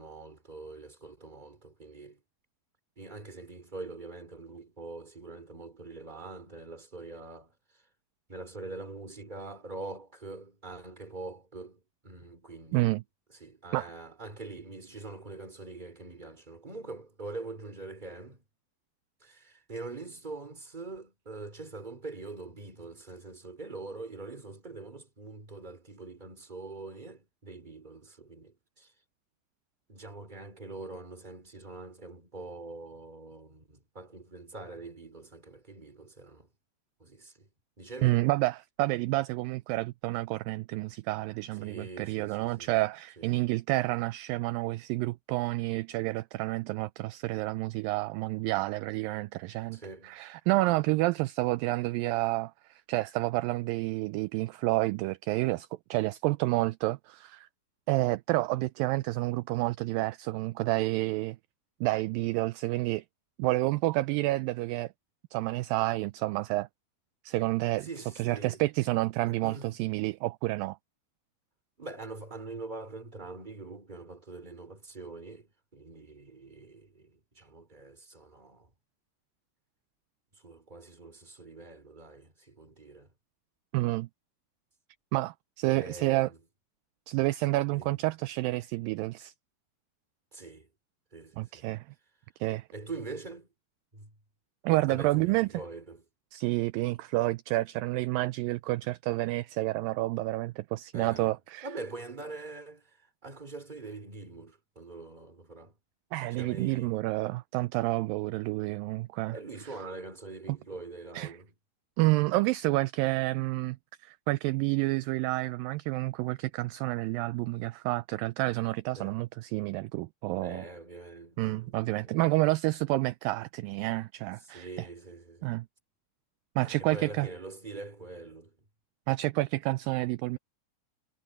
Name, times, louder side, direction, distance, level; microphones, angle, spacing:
voice 1, 0.0-2.2 3.0-7.5 8.3-12.9 13.4-18.4 19.2-28.9 29.9-36.5 37.0-37.5 37.8-38.2 41.6-42.8 43.2-43.3 49.7-50.2 67.8-68.6 69.3-69.8 71.8-78.7 80.3-83.1 85.7-86.4 87.7-87.9 90.3-90.7 91.1-91.7 92.7-93.5 93.9-94.1 94.9-96.0 100.9-101.3 101.6-103.0 103.2-105.7 106.3-107.0 109.3-111.5 119.0-119.2 120.4-122.2 124.4-125.5 126.6-128.5, right 3 dB, 10° right, 3.5 m, -44 dB
voice 2, 12.7-13.0 13.7-13.9 38.0-57.5 57.9-61.4 61.8-63.0 63.4-64.9 65.3-66.7 67.2-67.9 68.2-70.8 83.7-84.1 85.1-86.3 87.1-89.3 91.4-91.8 92.4-92.6 94.6-95.5 96.3-101.7 106.1-109.4 110.5-110.6 111.2-111.4 112.0-113.8 114.0-120.6 121.4-124.9 125.4-125.7 126.6-127.3 129.1-130.4, right 20 dB, 80° right, 2.1 m, -29 dB
omnidirectional pair, 4.4 m